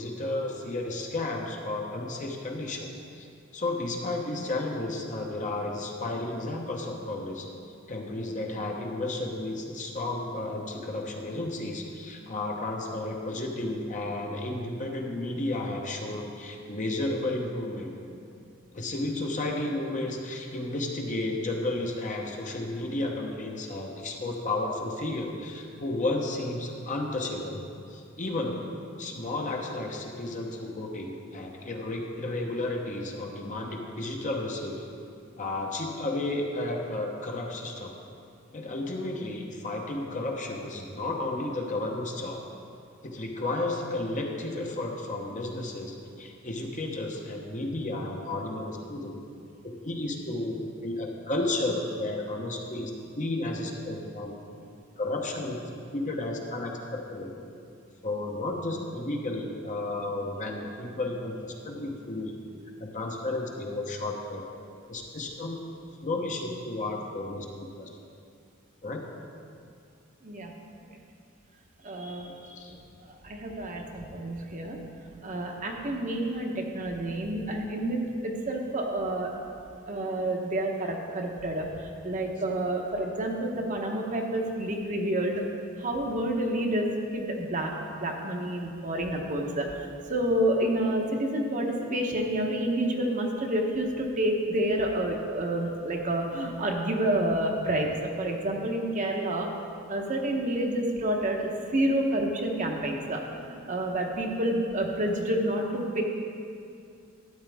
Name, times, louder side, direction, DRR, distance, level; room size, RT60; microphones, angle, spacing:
voice 1, 0.0-3.3 3.5-7.5 7.9-18.0 18.7-27.6 27.9-28.6 29.0-34.8 35.4-37.9 38.5-42.4 43.0-49.2 49.6-52.9 53.2-54.4 55.0-55.6 55.9-57.4 58.0-62.3 62.8-64.4 64.9-65.6 66.0-67.9 68.8-69.0 72.6-72.7, left 2 dB, 40° left, 0 dB, 1.0 m, -32 dB
voice 2, 71.8-74.8 75.2-79.3 79.9-85.4 85.8-99.5 99.9-106.0, right 1 dB, 40° right, 1 dB, 0.9 m, -29 dB
12.5 x 8.8 x 3.5 m, 2.5 s
head